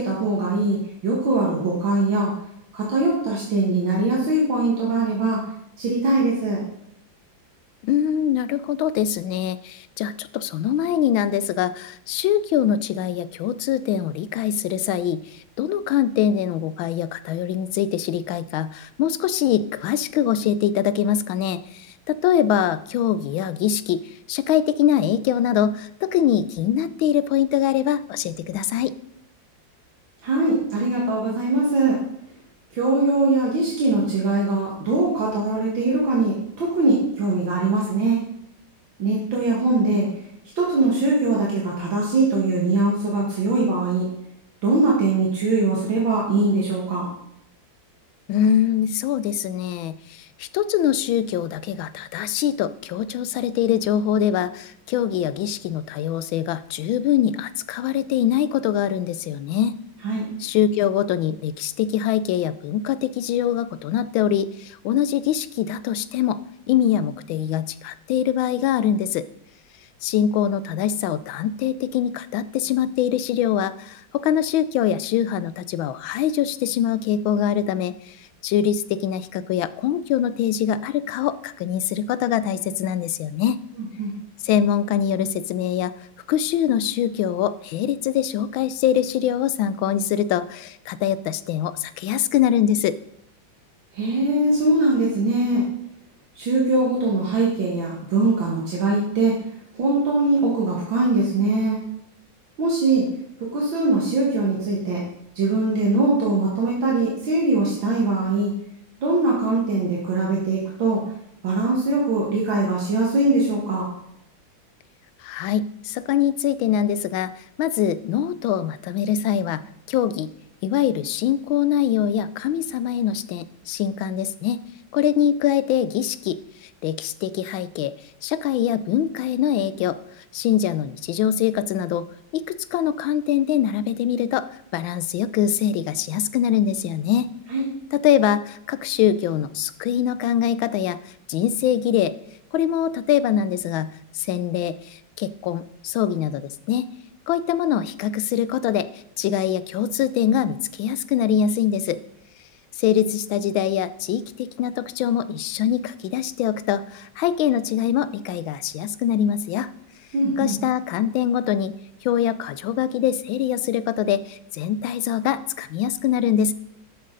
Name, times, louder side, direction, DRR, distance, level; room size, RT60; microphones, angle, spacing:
voice 1, 0.0-2.3 2.7-5.4 5.8-6.6 30.2-32.0 32.7-38.3 39.0-40.1 40.6-44.1 44.6-47.1 60.0-60.3 84.0-84.1 93.9-95.7 96.4-99.4 99.7-101.8 102.6-103.0 103.5-105.0 105.4-108.5 109.0-111.0 111.4-113.9 137.5-137.6 160.1-160.6, right 2 dB, 75° right, -4 dB, 2.6 m, -21 dB
voice 2, 7.8-24.0 24.3-28.9 48.3-59.8 60.4-66.4 66.7-69.3 70.0-83.6 84.4-85.9 86.3-93.0 115.2-119.6 119.9-120.3 120.6-124.6 124.9-127.9 128.2-132.1 132.3-134.5 134.7-137.3 137.9-141.0 141.3-142.1 142.5-146.9 147.3-152.0 152.8-159.7 160.4-161.7 162.0-166.5, left 10 dB, 90° left, 15 dB, 1.4 m, -23 dB
13.0 x 7.9 x 3.9 m, 0.77 s
omnidirectional pair, 2.1 m